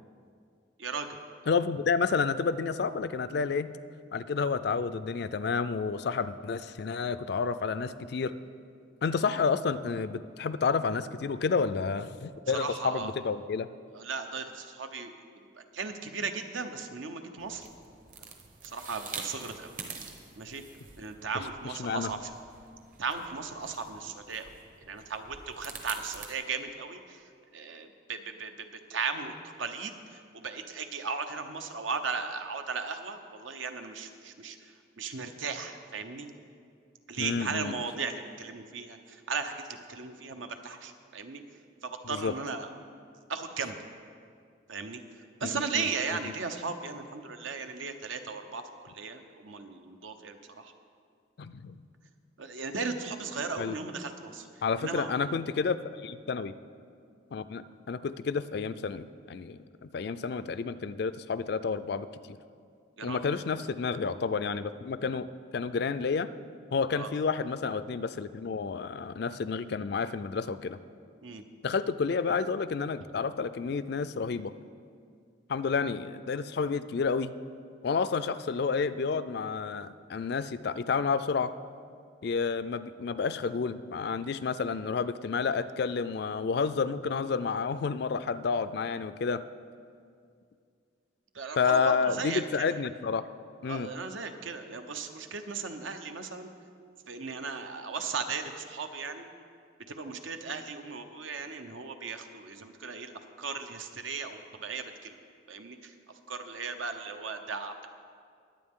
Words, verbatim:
يا راجل. هو في البدايه مثلا هتبقى الدنيا صعبه، لكن هتلاقي الايه بعد كده هو اتعود والدنيا تمام، وصاحب ناس هناك وتعرف على ناس كتير. انت صح اصلا آه، بتحب تتعرف على ناس كتير وكده، ولا دايره بصراحه اصحابك بتبقى اه. قليله؟ لا، دايرة صحابي كانت كبيرة جدا، بس من يوم ما جيت مصر بصراحة صغرت قوي. ماشي. لأن مش التعامل في مش مصر أصعب معنى. شوية. التعامل في مصر أصعب من السعودية قوي. يعني أنا اتعودت وخدت على السعودية جامد قوي، آه، ب- ب- ب- ب- بالتعامل والتقاليد. وبقيت أجي أقعد هنا في مصر أو أقعد على أقعد على قهوة، والله يعني أنا مش مش مش مش مرتاح، فاهمني؟ ليه؟ على امم المواضيع اللي بيتكلموا فيها، على الحاجات اللي بيتكلموا فيها ما برتاحش، فاهمني؟ فبضطر إن بالظبط. أنا آخد جنب، فاهمني؟ بس انا ليا يعني ليا اصحاب، يعني الحمد لله، يعني ليا ثلاثة واربعة في الكلية هم النضاف يعني بصراحة. يعني دايرة صحابي صغيرة قوي من يوم حلو. ما دخلت مصر. على فكره انما انا كنت كده في ايام ثانوي. اه انا أنا كنت كده في ايام ثانوي، يعني في ايام ثانوي تقريبا كان دايره اصحابي ثلاثه واربعه بالكتير. يا وما راجل. كانوش نفس دماغي يعتبر يعني، بس هم كانوا كانوا جيران ليا. هو كان اه. في واحد مثلا او اتنين بس اللي كانوا آه، نفس دماغي، كانوا معايا في المدرسه وكده. امم. دخلت الكليه بقى، عايز اقول لك ان انا اتعرفت على كميه ناس رهيبه. الحمد لله، يعني دايره صحابي بقت كبيره قوي. وانا اصلا شخص اللي هو ايه بيقعد مع الناس يتع... يتعامل معاها بسرعه. ي... ما, ب... ما بقاش خجول، ما عنديش مثلا رهاب اجتماعي، لا اتكلم و- واهزر، ممكن اهزر مع اول مره حد اقعد معاه يعني وكده. انا برضه فدي زيك كده. بتساعدني بصراحه. اه، انا امم زيك كده يعني، بس مشكلة مثلا اهلي مثلا في اني انا اوسع دايرة صحابي يعني. بتبقى مشكلة اهلي امي وابويا، يعني ان هو بياخدوا زي ما تقول ايه الافكار الهستيرية او الطبيعية بتجيلهم، فاهمني؟ افكار اللي هي بقى اللي هو ده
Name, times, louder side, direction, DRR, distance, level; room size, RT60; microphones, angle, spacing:
voice 1, 0.8-1.2 12.5-13.1 13.9-15.1 15.5-17.7 18.6-19.7 20.4-20.6 21.0-22.3 23.0-24.5 24.9-36.3 37.1-41.4 41.8-42.7 43.3-43.8 44.7-45.0 45.4-50.7 52.4-54.5 54.8-55.1 63.0-63.2 66.9-67.1 71.2-71.4 91.3-92.7 93.6-96.5 97.1-99.2 99.8-105.2 105.5-107.9, right 5 dB, 80° right, 7 dB, 0.9 m, -37 dB
voice 2, 1.5-3.7 4.1-8.3 9.0-13.7 21.8-22.1 37.2-37.7 42.0-42.3 45.4-45.8 51.4-51.8 53.6-53.8 54.6-56.5 57.3-62.4 63.0-65.3 65.5-66.3 66.7-70.8 71.6-74.5 75.5-77.3 77.8-81.5 82.2-89.4 91.6-93.2 93.6-93.9, left 5 dB, 55° left, 13 dB, 0.4 m, -30 dB
sound 1, 17.4-26.4, right 5 dB, 40° right, 1.0 m, -46 dB
21.0 x 8.7 x 3.7 m, 2.2 s
head